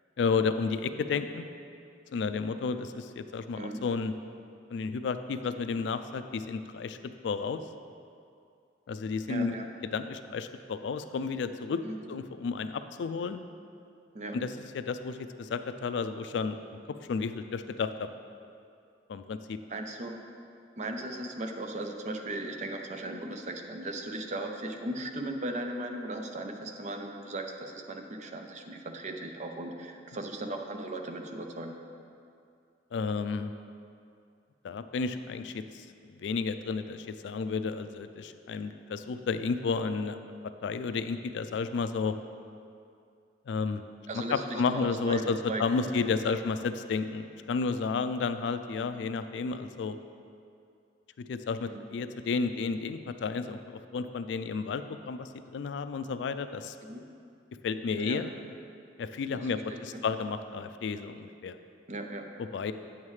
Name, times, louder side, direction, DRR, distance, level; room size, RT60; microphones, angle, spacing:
voice 1, 0.2-1.5 2.1-4.1 4.7-7.0 7.2-7.6 8.9-9.5 9.9-11.8 12.1-13.4 14.3-16.6 17.1-18.1 19.1-19.6 32.9-33.5 34.6-40.2 40.6-42.1 43.5-43.8 44.1-50.0 51.2-56.7 57.6-58.3 59.0-61.6 62.4-62.7, left 5 dB, 75° left, 10 dB, 0.3 m, -32 dB
voice 2, 9.3-9.7 11.8-12.1 14.1-14.4 19.7-20.2 20.8-31.8 44.1-45.6 46.3-46.4 48.9-49.1 51.7-51.9 56.8-57.1 58.0-58.2 59.3-60.0 61.9-62.3, right 1 dB, 40° right, 4 dB, 0.6 m, -37 dB
8.4 x 7.2 x 3.2 m, 2.5 s
head